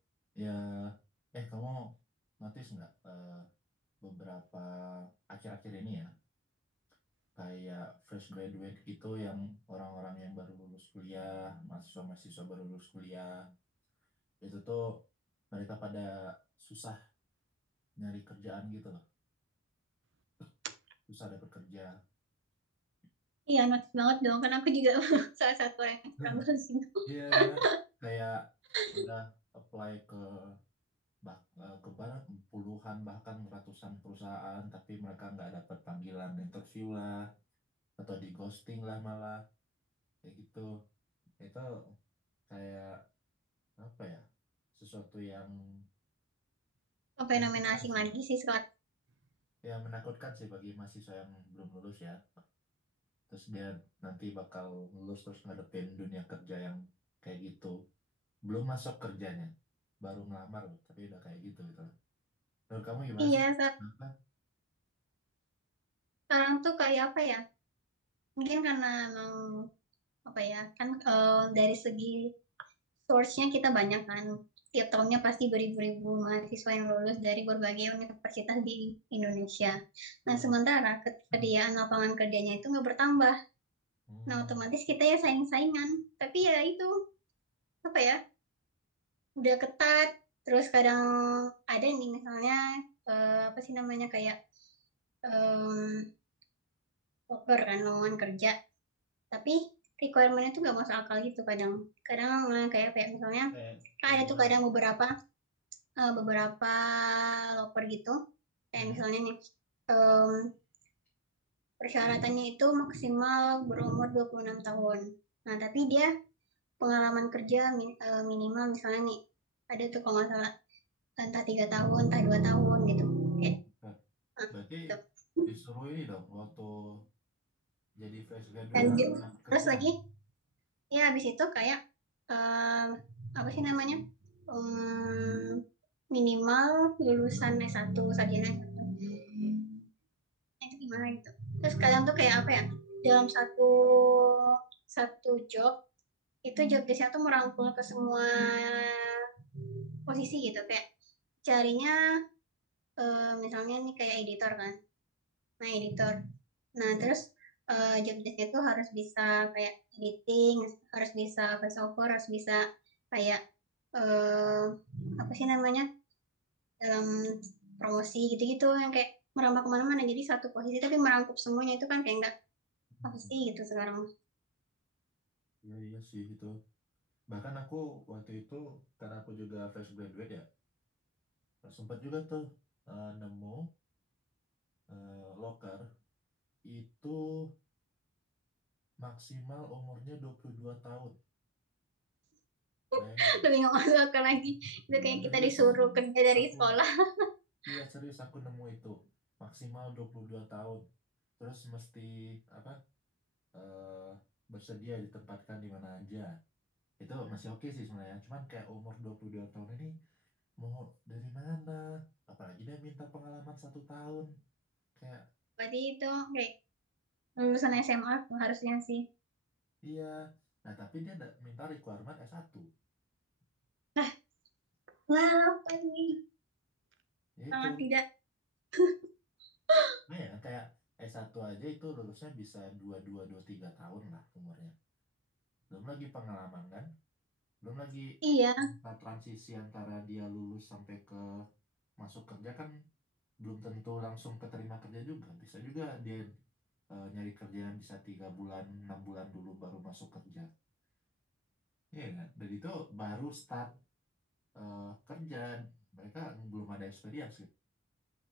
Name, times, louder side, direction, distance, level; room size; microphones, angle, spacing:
voice 1, 0.4-1.0 1.3-2.0 2.4-3.5 4.0-6.2 7.4-13.5 14.4-15.0 15.5-17.1 18.0-19.0 20.4-20.5 21.1-22.0 26.2-26.5 27.1-27.6 28.0-28.5 28.9-30.6 31.2-37.3 38.0-39.4 40.2-40.9 41.4-42.0 42.5-43.1 43.8-44.3 44.7-45.9 47.3-48.1 49.6-52.2 53.3-56.9 57.2-57.9 58.4-59.5 60.0-62.0 62.7-63.5 63.8-64.2 80.2-80.6 81.3-81.5 84.1-84.7 103.5-104.6 108.7-109.1 123.8-124.0 124.5-125.0 125.5-127.1 128.0-129.9 140.9-141.2 173.0-173.7 175.6-176.6 177.3-180.5 181.6-182.5 182.9-183.7 184.9-185.9 186.6-187.5 189.0-191.1 193.0-193.5 195.2-195.7 196.3-196.7 197.7-199.1 199.4-200.9 201.4-202.8 203.5-204.2 204.5-206.4 207.0-210.0 210.6-214.4 215.0-215.3 217.7-217.8 219.8-220.3 220.6-222.7 227.4-227.9 230.1-230.7 231.0-234.7 235.7-236.9 237.6-238.2 238.7-241.5 242.0-242.9 243.4-246.4 246.9-250.5 251.9-253.8 254.5-257.5, left 1 dB, 5° left, 2.2 m, -45 dB
voice 2, 23.5-26.0 26.2-27.0 27.3-27.8 28.7-29.0 47.2-48.6 63.2-63.7 66.3-67.4 68.4-69.7 70.3-72.3 73.1-74.4 74.7-78.1 78.3-81.0 81.3-83.4 84.3-87.0 87.8-88.2 89.4-90.1 90.5-94.4 95.2-96.1 97.3-98.6 99.3-99.7 100.0-103.5 104.0-105.2 106.0-108.2 108.7-109.3 109.9-110.5 111.8-115.1 115.5-116.2 116.8-119.2 119.7-120.5 121.2-123.6 124.4-124.5 125.4-125.5 128.7-129.9 130.9-131.8 132.3-134.1 134.5-135.6 136.1-139.9 140.6-144.6 145.0-145.8 146.4-150.8 151.4-152.2 153.0-154.8 155.6-156.3 156.7-157.2 157.7-162.7 163.1-163.4 163.9-165.9 166.8-169.1 169.4-172.3 173.0-174.1 192.9-197.3 197.6-197.8 215.6-216.5 217.4-219.1 224.0-224.1 225.1-226.2 227.5-228.0 228.7-228.9 229.7-230.0 238.2-238.7, right 4 dB, 65° right, 1.0 m, -29 dB
5.8 x 5.7 x 3.3 m
head